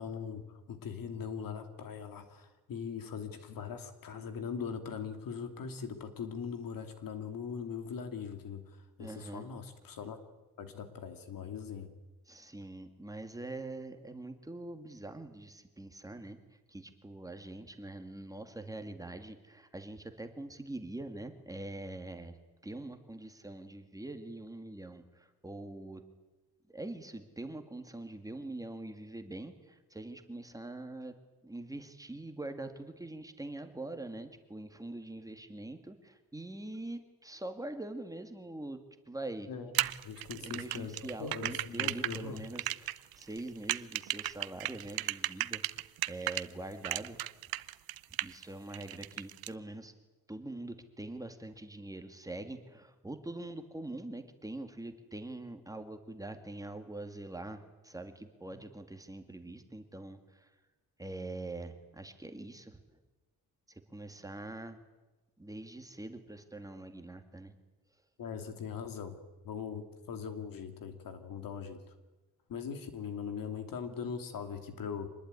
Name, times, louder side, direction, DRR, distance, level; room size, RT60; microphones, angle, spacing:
voice 1, 0.0-10.2 10.6-11.9 39.5-42.4 58.5-58.6 68.2-71.8 72.5-75.1, left 6 dB, 70° left, 8 dB, 2.9 m, -41 dB
voice 2, 9.0-9.5 12.3-16.4 16.7-22.3 22.6-26.0 26.7-31.1 31.4-38.8 39.1-39.5 40.4-45.6 46.1-47.2 48.2-49.9 50.3-60.5 61.0-62.8 63.7-64.8 65.4-67.5, right 2 dB, 10° right, 6 dB, 2.0 m, -44 dB
sound 1, 39.7-46.5 46.8-48.4 48.7-49.5, right 14 dB, 80° right, 0.8 m, -34 dB
25.0 x 20.0 x 9.7 m, 1.1 s
cardioid pair, 140°, 35 cm